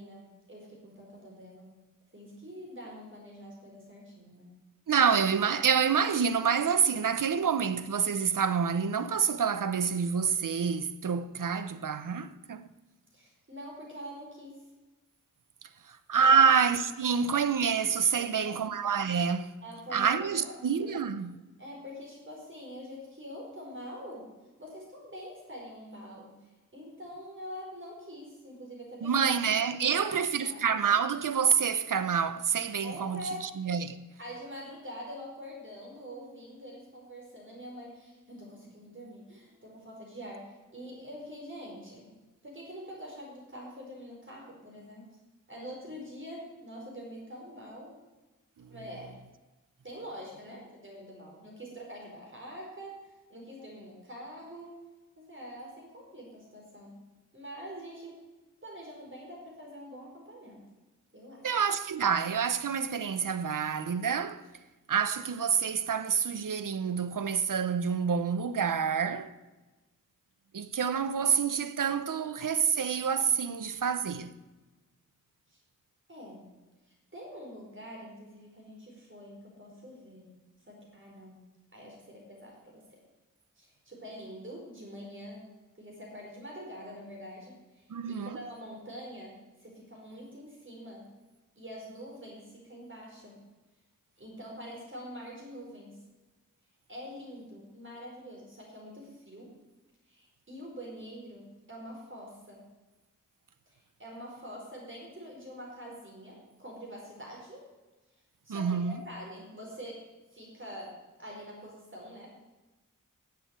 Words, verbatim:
Eu fiquei com tanta dó dela. Vocês que dá não planejar as coisas certinho, né? Não, eu, ima- eu imagino, mas assim, naquele momento que vocês estavam ali, não passou pela cabeça de vocês trocar de barraca? Não, porque ela não quis. Ela, Ai, sim, conheço, sei bem como ela é. ela falou Ai, não. imagina! É, porque, tipo assim, o jeito que eu tô mal, vocês também estariam mal. Então ela não quis. Inclusive, eu também Mãe, fiquei né? Eu muito prefiro ficar chateada. mal do que você ficar mal. Sei bem É, como cara. titia é. Aí de madrugada eu acordando, ouvindo eles conversando, a minha mãe, eu não tô conseguindo dormir, tô com falta de ar. E eu fiquei, gente, por que que não pegou a chave do carro e foi dormir no carro, por exemplo? Aí no outro dia, nossa, eu dormi tão mal. É, tem lógica, né? Ter dormido mal. Não quis trocar de barraca, não quis dormir no carro. Assim, ah, assim complica a situação. Mas a gente, planejando bem, dá pra fazer um bom acampamento. Eu Eu acho. acho que dá, eu acho que é uma experiência válida. Acho que você está me sugerindo começando de um bom lugar e que eu não vou sentir tanto receio assim de fazer. É. Tem um lugar, inclusive, que a gente foi, que eu posso ver. Só que, ah, não. Aí acho que seria pesado pra você. Tipo, é lindo de manhã, porque você acorda de madrugada, na verdade. E como é uma montanha, você fica muito em cima e as nuvens ficam embaixo. Então parece que é um mar de nuvens. É lindo, maravilhoso, só que é muito frio. E o banheiro é uma fossa. É uma fossa dentro de uma casinha com privacidade. Só que Uhum. detalhe, você fica ali na posição, né?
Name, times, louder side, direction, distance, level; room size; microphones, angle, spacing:
voice 1, 0.0-1.7 2.1-4.5 13.1-14.6 16.2-16.4 18.1-18.6 19.6-20.9 21.6-24.3 24.6-26.3 26.7-29.3 29.6-30.6 32.8-33.5 34.2-42.1 42.4-45.0 45.5-47.9 48.7-49.1 49.8-53.0 53.3-54.8 55.2-57.0 57.3-58.2 58.6-60.7 61.1-61.6 75.5-75.6 76.1-76.4 77.1-80.3 80.7-81.4 81.7-82.8 83.6-85.5 85.8-91.1 91.6-93.4 94.2-96.0 96.9-99.5 100.1-102.6 104.0-107.7 108.4-110.1 110.3-112.3, equal, 40° right, 4.6 m, -45 dB
voice 2, 4.9-12.7 15.9-19.6 19.9-21.4 29.0-34.1 48.6-48.7 61.4-64.5 64.9-69.3 70.5-74.4 87.9-88.4 108.5-109.0, right 6 dB, 75° right, 0.7 m, -27 dB
10.5 x 7.7 x 8.1 m
wide cardioid pair, 90°, 32 cm